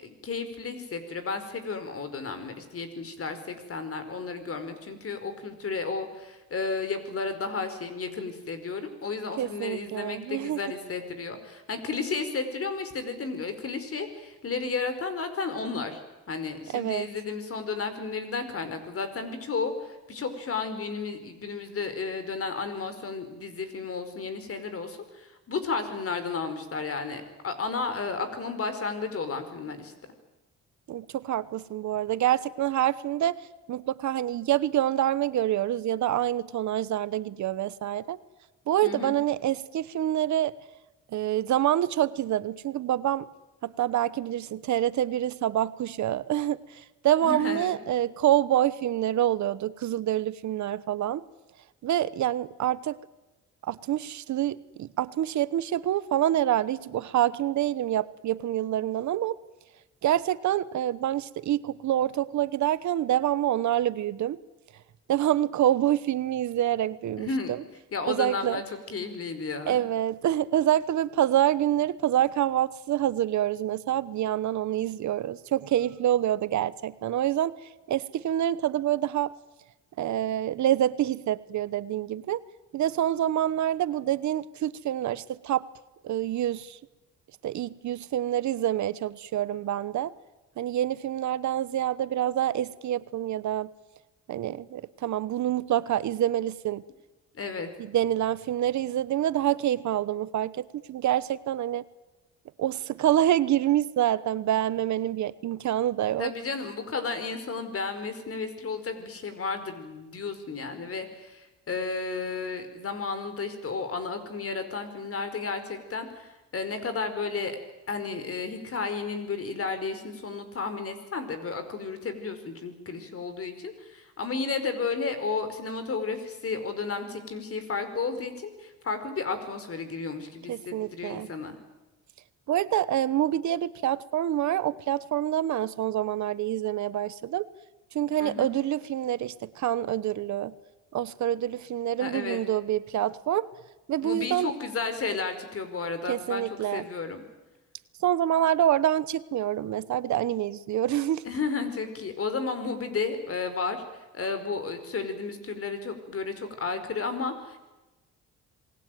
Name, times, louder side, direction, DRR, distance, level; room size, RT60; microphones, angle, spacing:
voice 1, 0.0-16.0 16.3-29.9 38.8-39.1 47.2-47.7 67.2-67.5 67.9-69.8 97.3-97.7 106.2-117.6 117.9-131.6 138.2-138.5 142.0-142.4 144.0-147.2 151.2-157.6, left 4 dB, 50° left, 10 dB, 4.9 m, -33 dB
voice 2, 9.4-10.6 16.7-17.1 30.9-33.4 33.7-38.2 38.7-40.5 41.1-43.3 43.6-51.2 51.8-53.0 53.7-59.4 60.0-64.4 65.1-67.6 68.1-68.6 69.7-77.5 77.9-79.3 80.0-82.4 82.7-85.6 86.0-86.8 87.4-90.1 90.6-93.7 94.3-96.8 97.9-101.8 102.6-106.3 130.5-131.3 132.5-137.4 137.9-140.5 140.9-143.5 143.9-144.5 146.1-146.8 148.0-151.2, right 12 dB, 70° right, 16 dB, 1.1 m, -26 dB
27.5 x 20.0 x 9.3 m, 1.1 s
cardioid pair, 90°, 30 cm